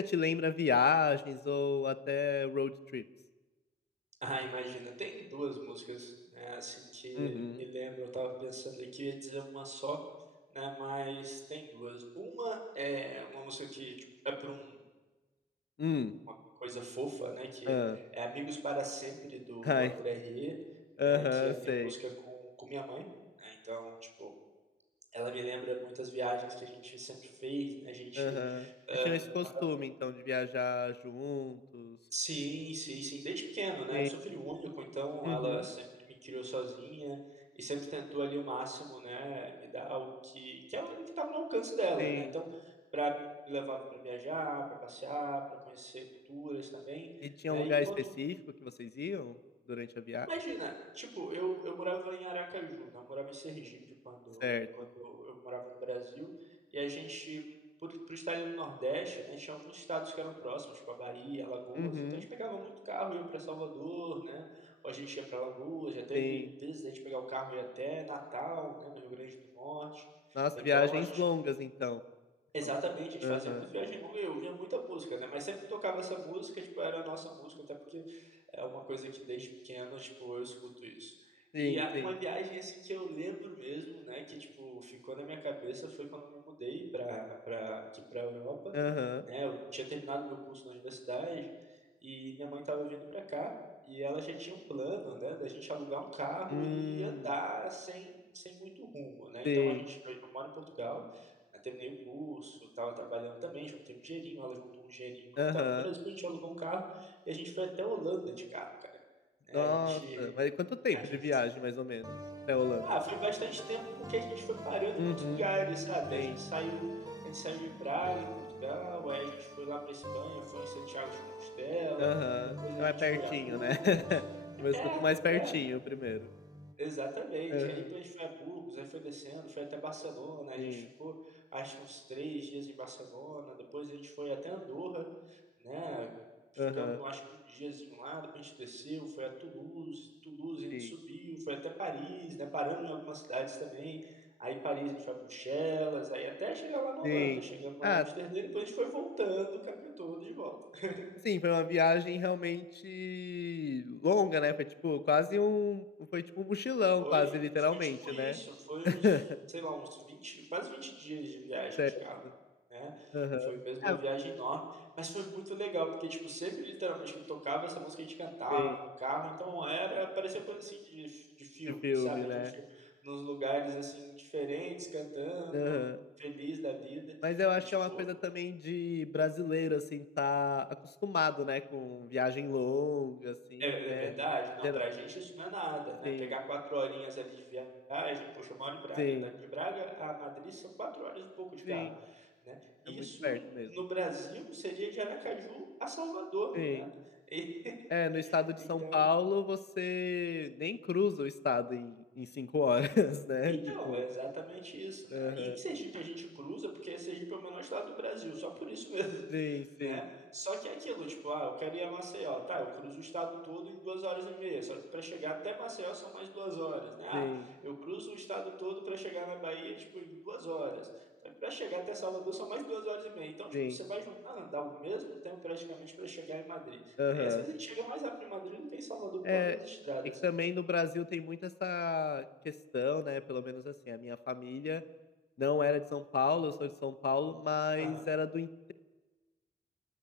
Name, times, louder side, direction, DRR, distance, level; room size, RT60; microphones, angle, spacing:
voice 1, 0.0-3.0 7.2-7.6 15.8-16.1 17.7-18.0 19.6-19.9 21.0-21.9 28.2-28.7 29.0-32.0 33.9-34.1 35.2-35.6 42.0-42.2 47.2-47.9 48.2-48.4 48.6-49.3 49.7-50.3 54.4-54.7 61.8-62.2 66.1-66.5 70.3-72.0 73.2-73.6 81.5-82.1 88.7-89.2 96.5-97.2 99.4-99.8 105.4-105.9 109.5-112.2 112.5-112.9 115.0-115.4 116.1-116.3 122.0-124.2 124.6-126.3 127.5-127.9 130.6-130.9 136.6-137.0 140.7-140.9 147.0-147.4 147.8-148.1 151.2-155.8 156.1-158.4 158.8-159.2 161.8-161.9 163.1-163.5 163.8-164.0 168.5-168.7 171.8-172.5 175.5-176.0 177.2-180.7 181.0-183.6 183.9-184.1 184.6-184.8 186.0-186.3 189.0-189.3 191.7-191.9 192.9-193.7 196.5-196.8 197.9-203.6 203.8-204.0 205.1-205.6 209.3-210.0 217.1-217.4 223.5-223.8 227.0-227.4 229.2-229.6 230.2-234.8 235.4-238.7, left 5 dB, 80° left, 14 dB, 1.0 m, -32 dB
voice 2, 4.2-10.0 10.5-14.0 14.2-14.8 16.6-17.8 18.1-20.5 21.0-23.0 23.4-24.3 25.1-29.6 32.1-43.2 43.5-48.0 50.2-56.3 56.7-57.5 57.8-70.0 70.3-70.4 70.7-71.2 72.5-77.5 77.9-80.5 80.8-88.7 89.3-93.5 93.8-101.3 101.6-108.7 109.5-110.3 110.9-111.2 112.8-118.3 118.6-122.1 122.6-124.1 124.7-125.0 125.3-125.6 126.8-136.1 136.5-151.0 157.0-157.4 158.0-159.1 159.5-162.2 162.7-175.8 176.2-177.2 177.9-178.1 183.6-192.6 192.8-193.4 193.7-196.9 197.3-197.8 198.2-199.0 203.5-210.0 210.3-230.2 237.8-238.0, right 2 dB, 45° right, 4 dB, 5.8 m, -40 dB
Space Epic, 112.0-126.7, right 1 dB, 20° right, 3.6 m, -46 dB
27.5 x 14.5 x 9.9 m, 1.2 s
wide cardioid pair, 55°, 17 cm